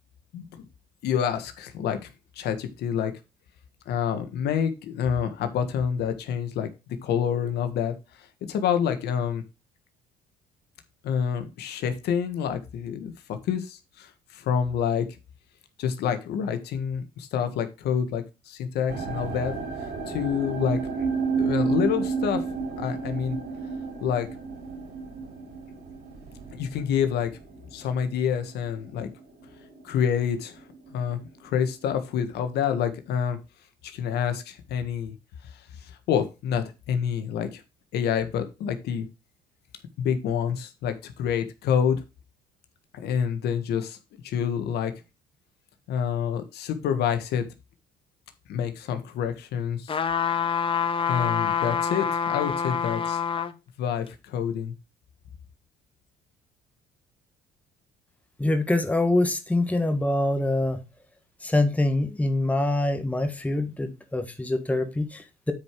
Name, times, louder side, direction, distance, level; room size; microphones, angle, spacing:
voice 1, 0.3-0.7 1.0-2.1 2.3-3.1 3.8-6.7 7.0-9.4 11.0-15.0 15.8-20.8 21.4-22.4 22.8-23.4 24.0-24.3 26.5-27.3 27.7-29.1 29.8-30.6 30.9-33.4 33.8-35.1 35.4-37.6 37.9-39.1 40.0-42.0 42.9-44.0 44.2-44.9 45.9-47.4 48.5-50.0 50.3-50.4 51.1-53.2 53.8-54.7, left 8 dB, 75° left, 1.5 m, -28 dB
sound 1, 18.9-30.0 30.3-30.9 31.5-31.6, right 5 dB, 80° right, 4.9 m, -32 dB
sound 2, 49.9-53.5 54.1-54.2, left 7 dB, 30° left, 0.9 m, -26 dB
voice 2, 58.4-60.8 61.4-65.5, left 2 dB, 10° left, 1.5 m, -25 dB
9.3 x 5.0 x 4.6 m
cardioid pair, 110°, 17 cm